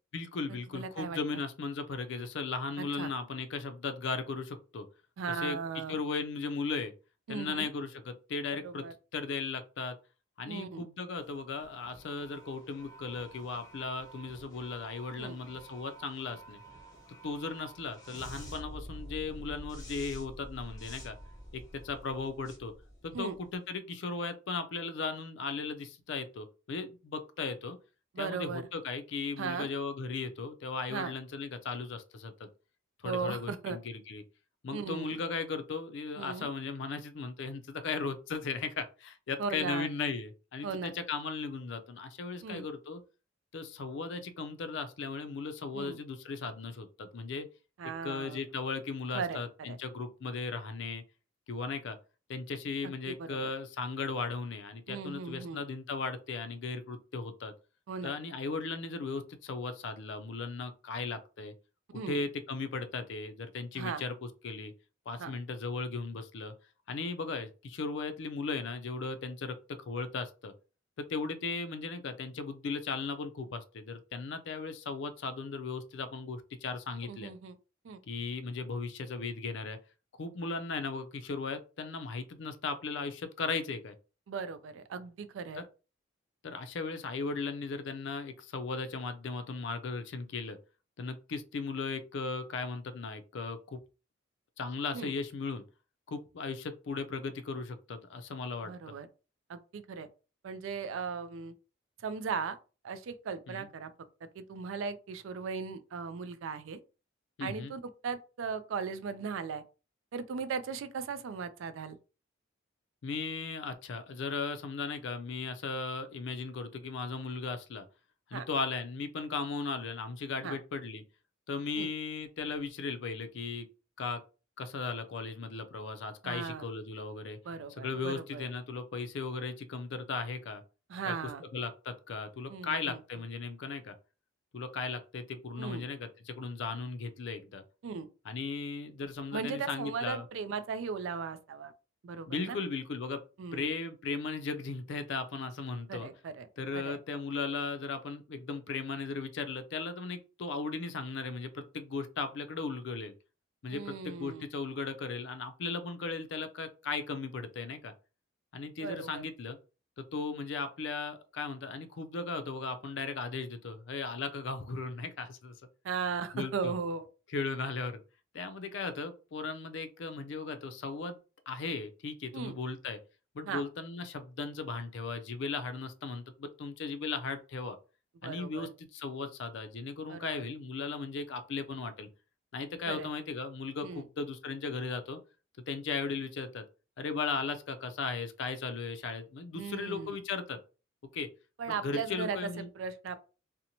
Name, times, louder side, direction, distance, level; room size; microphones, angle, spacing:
voice 1, 0.1-4.9 5.3-5.6 5.9-6.9 7.3-8.9 9.1-10.0 10.4-16.6 17.2-21.2 21.5-22.7 23.0-27.8 28.2-32.5 33.0-34.2 34.6-43.0 43.5-47.5 48.0-51.0 51.5-52.0 52.3-57.5 58.0-61.5 61.9-64.7 65.1-66.5 66.9-70.5 71.0-77.3 78.1-79.8 80.2-84.0 85.5-85.6 86.4-90.6 91.0-93.8 94.6-95.6 96.1-98.9 103.5-103.7 107.4-107.7 113.0-117.8 118.3-121.0 121.5-123.7 124.0-124.2 124.6-127.4 127.8-130.6 131.0-131.2 131.5-133.9 134.5-137.6 138.2-140.3 142.3-143.2 143.5-146.1 146.6-153.1 153.6-157.9 158.5-159.6 160.0-165.5 166.3-166.7 167.3-168.0 168.3-171.2 171.5-173.0 173.3-177.8 178.2-182.1 182.5-185.2 185.7-186.6 187.0-190.6 191.1-191.3 191.7-192.7, left 4 dB, 65° left, 0.4 m, -37 dB
voice 2, 0.7-1.2 2.8-3.1 5.2-6.0 7.3-7.7 8.6-8.9 10.5-10.8 15.2-15.4 23.1-23.3 28.2-28.6 29.4-29.7 30.9-31.1 33.0-33.8 34.7-35.2 36.2-36.5 39.4-39.9 40.6-40.9 42.4-42.6 45.7-46.0 47.8-48.4 49.1-49.4 49.7-49.8 53.1-53.5 54.9-55.6 57.9-58.1 61.9-62.2 63.7-64.0 65.2-65.3 77.1-77.5 77.8-78.0 84.3-85.6 94.9-95.1 98.6-99.1 99.5-100.1 100.4-101.5 102.0-102.6 102.8-103.9 104.4-106.8 107.4-109.6 110.1-112.0 118.3-118.5 120.4-120.6 121.8-121.9 126.2-126.6 127.5-128.4 130.9-131.4 132.5-133.0 135.6-135.8 137.8-138.1 139.3-141.7 142.0-142.6 143.4-143.7 145.9-146.5 146.7-147.0 153.7-154.5 158.8-159.2 165.8-167.1 172.3-172.5 173.5-173.6 178.2-178.7 180.1-180.4 182.9-183.1 183.8-184.0 189.5-190.2 191.6-192.5 192.8-193.2, right 5 dB, 75° right, 0.4 m, -37 dB
sound 1, 11.2-23.6, equal, 20° left, 0.8 m, -49 dB
2.6 x 2.1 x 2.8 m
head